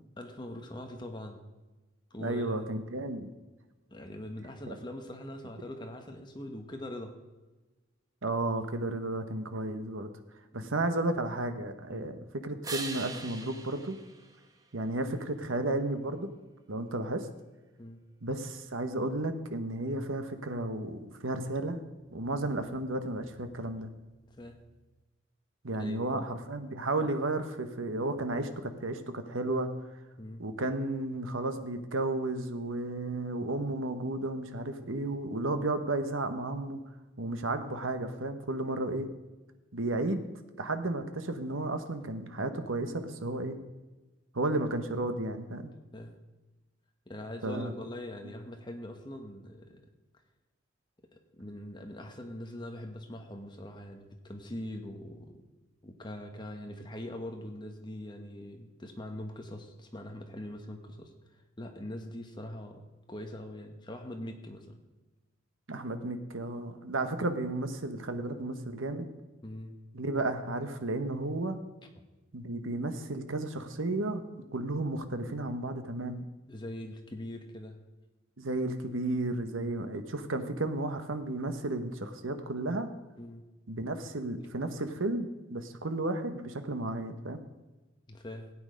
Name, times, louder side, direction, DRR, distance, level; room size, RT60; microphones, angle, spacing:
voice 1, 0.2-1.4 2.1-2.6 3.9-7.1 10.5-10.7 11.9-12.1 17.8-18.0 24.4-24.6 25.8-26.3 30.2-30.4 38.8-39.1 45.9-46.1 47.1-49.8 51.4-55.4 55.8-61.1 61.6-64.8 69.4-69.8 76.5-77.8 79.6-79.9 83.2-83.4 88.1-88.5, left 1 dB, 20° left, 4 dB, 1.3 m, -42 dB
voice 2, 2.2-3.3 4.7-4.8 8.2-10.1 10.5-14.0 14.7-16.3 16.7-17.3 18.2-21.8 22.1-23.9 25.6-29.7 30.4-36.8 37.2-39.1 39.7-40.3 40.6-43.6 44.3-45.7 47.4-47.7 48.2-48.3 65.7-69.1 69.9-71.6 72.3-76.3 78.4-82.9 83.7-87.4, right 2 dB, 80° right, 8 dB, 1.1 m, -33 dB
sound 1, 12.6-15.2 20.9-24.9, right 3 dB, 20° right, 0.9 m, -46 dB
16.0 x 9.0 x 5.2 m, 1.2 s
head